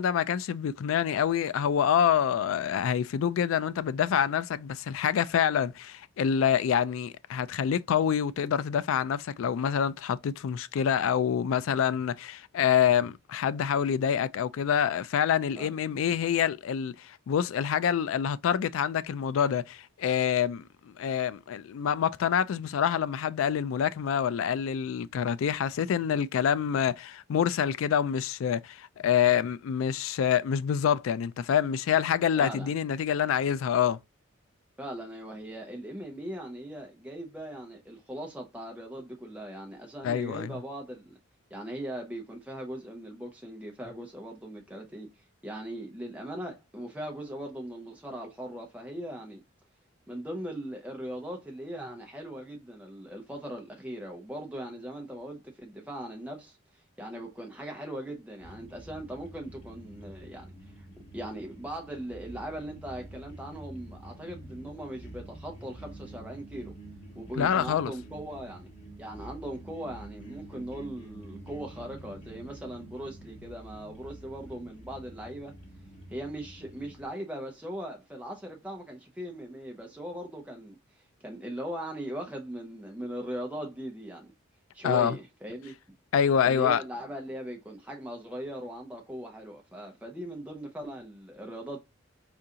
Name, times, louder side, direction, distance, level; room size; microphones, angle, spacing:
voice 1, 0.0-20.6 21.0-34.0 40.0-40.5 67.4-67.9 84.8-85.2 86.1-86.8, left 8 dB, 75° left, 0.3 m, -26 dB
voice 2, 32.4-32.7 34.8-41.1 41.5-45.1 45.4-49.4 50.1-56.6 57.0-60.9 61.1-66.8 67.2-68.7 69.0-75.5 76.1-80.8 81.2-84.3 84.7-85.7 86.4-91.8, right 1 dB, 5° right, 0.6 m, -39 dB
sound 1, 58.4-77.1, right 1 dB, 30° left, 1.3 m, -47 dB
4.6 x 2.5 x 2.8 m
head